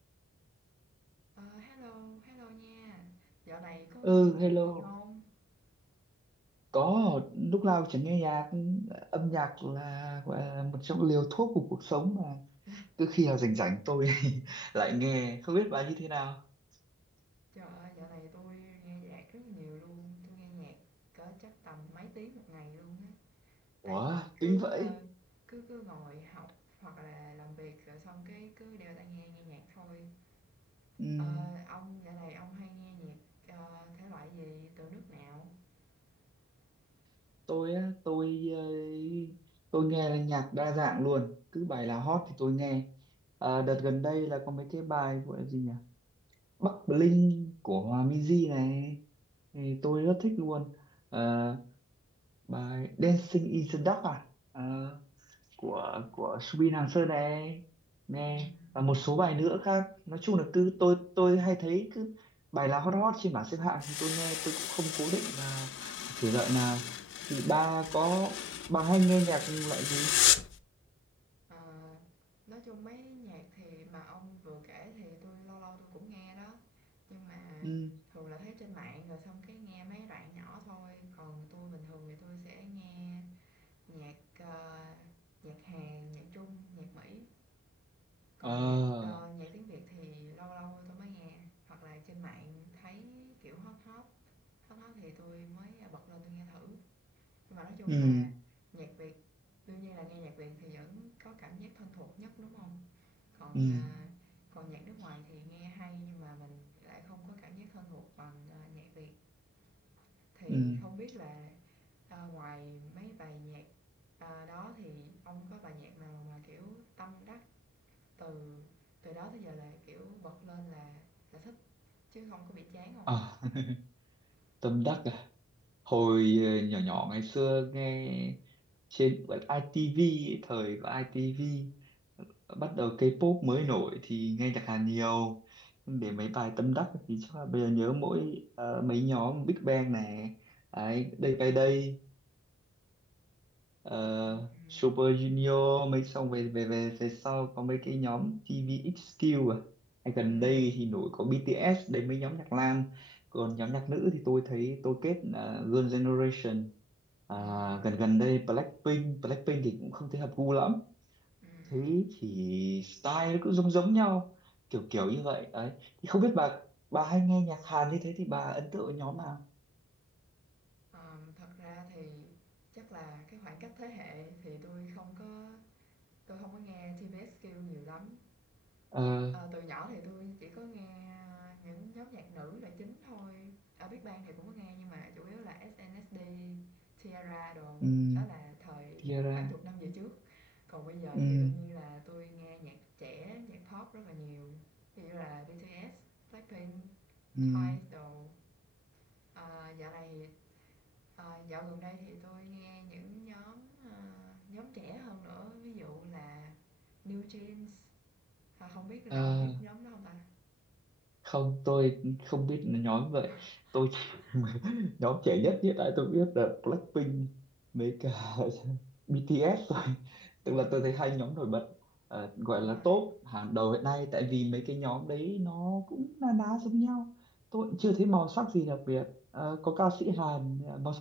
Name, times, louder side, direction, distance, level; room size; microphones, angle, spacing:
voice 1, 1.3-5.3 12.7-13.1 17.5-36.2 36.6-37.0 56.1-56.2 58.3-58.9 71.5-72.1 72.4-87.6 88.0-98.3 98.7-113.8 114.2-123.2 124.1-124.6 125.6-125.8 144.2-144.8 150.3-150.7 157.3-157.9 161.4-162.0 170.9-178.9 179.3-198.4 198.9-207.9 208.5-210.3 213.2-213.8 214.2-214.4 220.4-221.3 222.5-223.1, right 2 dB, 45° right, 1.2 m, -50 dB
voice 2, 4.0-4.8 6.7-12.4 13.0-16.4 23.8-24.9 31.0-31.5 37.5-39.3 39.7-42.9 43.4-45.8 46.6-49.0 49.5-50.7 51.1-51.6 52.5-54.2 54.5-55.0 55.6-57.6 58.1-58.5 58.8-62.1 62.5-66.9 67.3-68.4 68.7-70.1 77.6-77.9 88.4-89.2 97.9-98.3 103.5-103.9 110.5-110.8 123.1-123.8 124.6-125.3 125.9-128.3 128.9-131.7 132.5-140.3 140.7-142.0 143.8-149.6 150.0-156.7 157.3-160.8 161.7-164.3 164.7-166.6 166.9-169.4 178.9-179.3 187.8-188.2 189.0-189.5 191.1-191.5 197.3-197.8 209.1-209.6 211.2-217.3 217.7-218.8 219.1-221.7 222.1-227.1 227.5-229.1 229.3-231.0, right 2 dB, 20° right, 0.4 m, -31 dB
sound 1, 63.8-70.6, left 13 dB, 55° left, 0.4 m, -34 dB
6.5 x 6.0 x 2.8 m
head